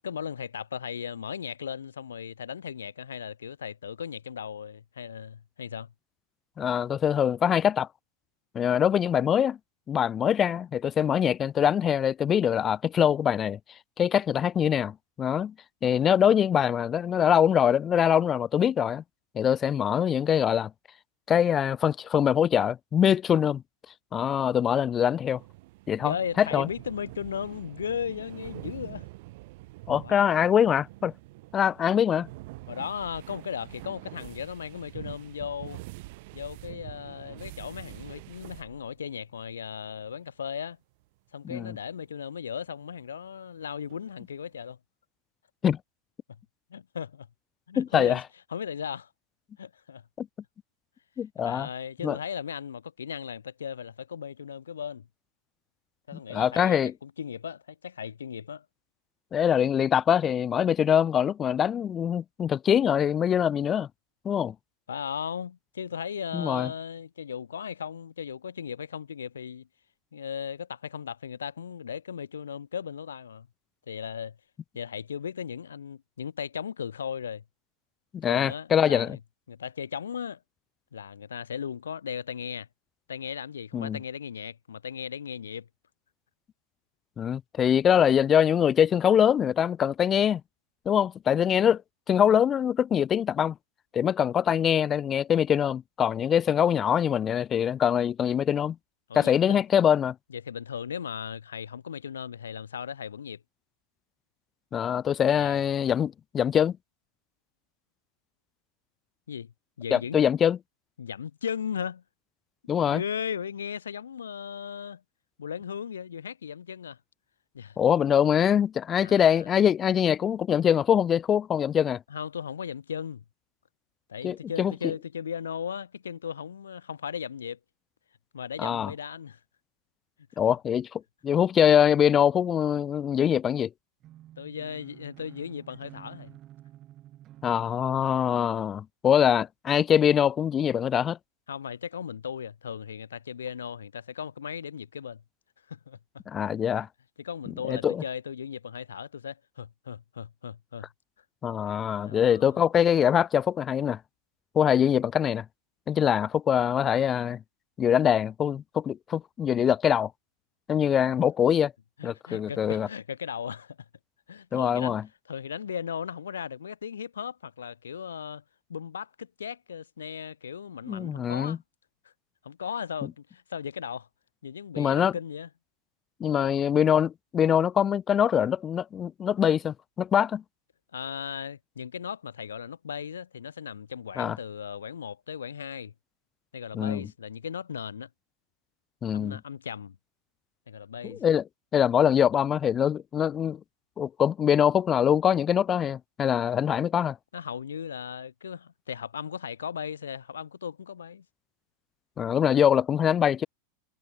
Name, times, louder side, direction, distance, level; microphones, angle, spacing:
voice 1, 0.0-5.9 26.0-29.1 30.0-30.4 32.7-35.8 36.3-40.8 41.3-44.8 46.7-47.3 47.7-48.2 48.5-49.1 49.6-50.0 51.4-55.1 56.1-58.7 64.9-69.7 70.1-73.5 73.9-74.4 74.7-77.4 78.2-79.2 79.5-80.4 80.9-82.7 83.1-85.7 99.1-99.6 100.3-103.4 105.3-105.6 109.3-109.5 109.8-110.2 111.0-112.0 112.8-115.0 115.4-117.0 117.5-117.8 118.9-119.5 122.1-123.2 124.1-127.6 128.3-129.4 134.4-136.3 141.5-145.2 145.7-146.0 147.2-150.9 152.0-152.6 162.0-163.8 164.3-168.4 168.7-171.6 172.0-172.1 172.4-174.1 174.4-175.5 176.2-176.5 180.9-185.9 186.5-188.1 189.1-190.0 190.7-191.2 197.3-201.2, left 7 dB, 70° left, 0.9 m, -36 dB
voice 2, 6.6-7.9 8.5-9.6 9.9-13.6 14.0-15.5 15.8-19.0 19.3-20.7 21.3-23.6 24.1-25.4 25.9-26.7 29.9-31.1 31.5-32.3 41.4-41.8 45.6-45.8 47.8-48.2 50.2-50.3 51.2-51.7 52.0-52.2 56.3-56.9 59.3-63.9 64.2-64.5 66.3-66.7 78.1-79.2 83.7-84.0 87.2-90.4 90.9-91.8 92.1-93.6 93.9-98.8 99.1-100.2 104.7-106.8 109.9-110.6 112.7-113.0 117.8-122.0 124.2-124.7 128.6-128.9 130.4-133.7 137.4-141.2 146.3-146.9 147.7-148.0 151.4-154.0 154.5-155.4 155.9-157.4 157.8-160.1 160.7-161.7 162.0-162.9 164.5-165.0 170.9-171.6 174.8-175.1 176.2-180.4 184.2-184.4 186.7-187.1 189.0-189.4 191.0-191.4 191.7-193.6 194.0-197.2 202.2-203.5, left 9 dB, 25° left, 0.5 m, -23 dB
sound 1, 25.3-39.1 39.4-39.9 40.4-40.5 43.9-44.0, right 21 dB, 50° right, 1.2 m, -45 dB
sound 2, 134.0-138.6, right 13 dB, 35° right, 7.9 m, -50 dB
figure-of-eight pair, 90°, 0 cm